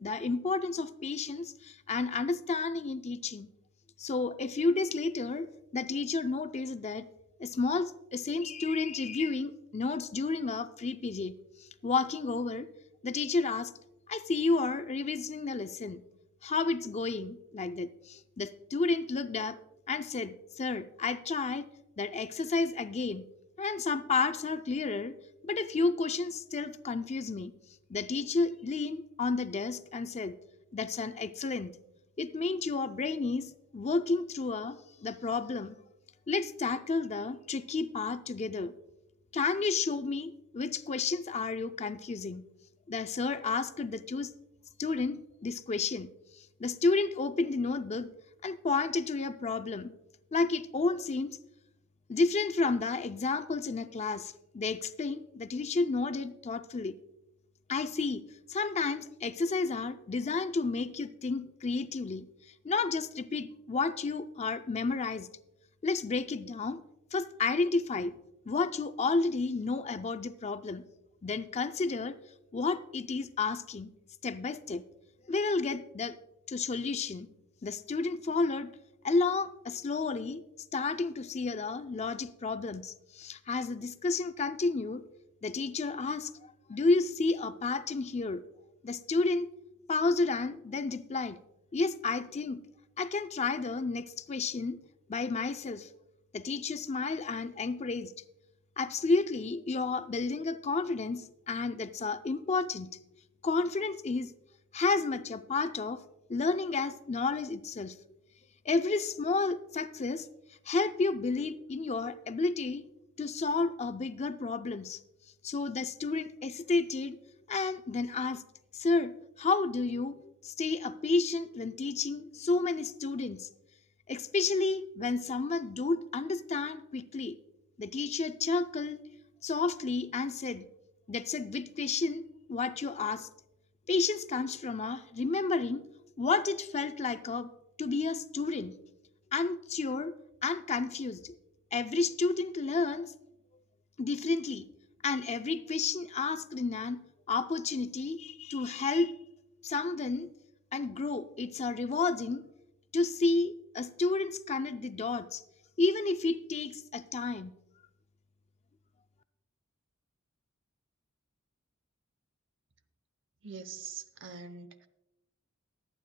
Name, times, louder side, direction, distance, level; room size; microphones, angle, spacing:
voice 1, 0.0-3.5 4.0-5.5 5.7-7.1 7.4-12.7 13.0-13.7 14.1-16.0 16.4-19.6 19.9-21.7 22.0-23.3 23.6-25.1 25.4-27.5 27.9-30.4 30.7-31.7 32.2-35.8 36.3-38.7 39.3-42.5 42.9-44.3 44.8-48.1 48.4-49.9 50.3-51.4 52.1-57.0 57.7-62.3 62.6-65.3 65.8-66.8 67.1-68.2 68.5-70.8 71.2-72.2 72.5-73.9 74.2-74.8 75.3-76.2 76.5-77.3 77.6-78.8 79.0-80.4 80.7-85.0 85.4-86.3 86.7-88.4 88.8-89.5 89.9-91.4 91.7-92.6 93.0-94.8 95.1-95.9 96.3-98.1 98.8-102.9 103.4-104.3 104.7-106.0 106.3-108.0 108.6-110.3 110.7-112.8 113.2-115.0 115.4-117.2 117.5-118.4 118.7-123.5 124.1-127.4 127.8-129.0 129.4-130.7 131.1-132.2 132.5-133.3 133.9-135.8 136.2-137.5 137.8-138.7 139.3-140.1 140.4-141.4 141.7-143.1 144.0-144.7 145.0-149.1 149.6-150.3 150.7-152.5 152.9-155.4 155.8-157.5, left 3 dB, 30° left, 0.4 m, -31 dB
voice 2, 163.4-164.9, right 6 dB, 60° right, 0.8 m, -43 dB
23.5 x 9.1 x 2.2 m
head